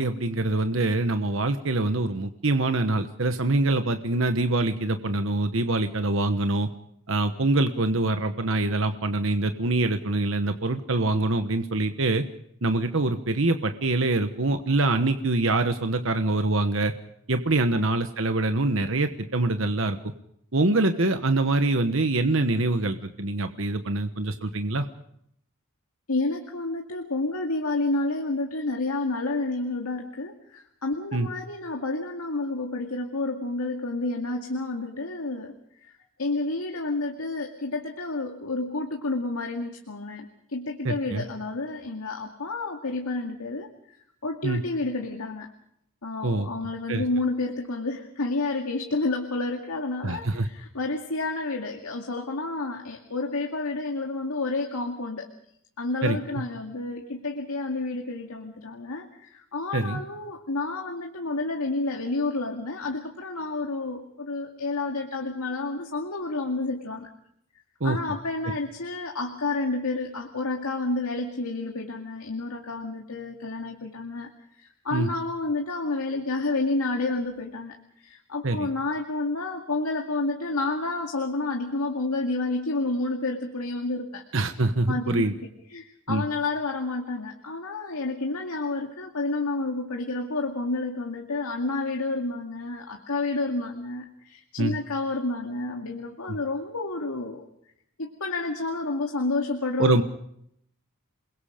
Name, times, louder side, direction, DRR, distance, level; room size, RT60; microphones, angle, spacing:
voice 1, 0.0-6.7 7.1-12.2 12.6-16.9 17.3-20.0 20.5-24.9 31.1-31.3 40.8-41.2 44.4-44.6 46.2-46.5 46.9-47.0 50.0-50.5 56.0-56.4 59.7-60.0 67.8-68.0 74.9-75.1 78.4-78.7 84.3-85.3 86.1-86.2 94.6-94.7 99.8-100.0, right 2 dB, 60° right, 7 dB, 1.2 m, -24 dB
voice 2, 26.1-35.5 35.8-35.9 36.2-44.0 44.2-45.5 46.0-55.3 55.8-67.1 67.8-74.3 74.6-84.2 84.9-85.3 85.7-97.4 98.0-100.0, left 2 dB, 85° left, 2 dB, 2.2 m, -30 dB
28.5 x 22.0 x 5.1 m, 0.73 s
head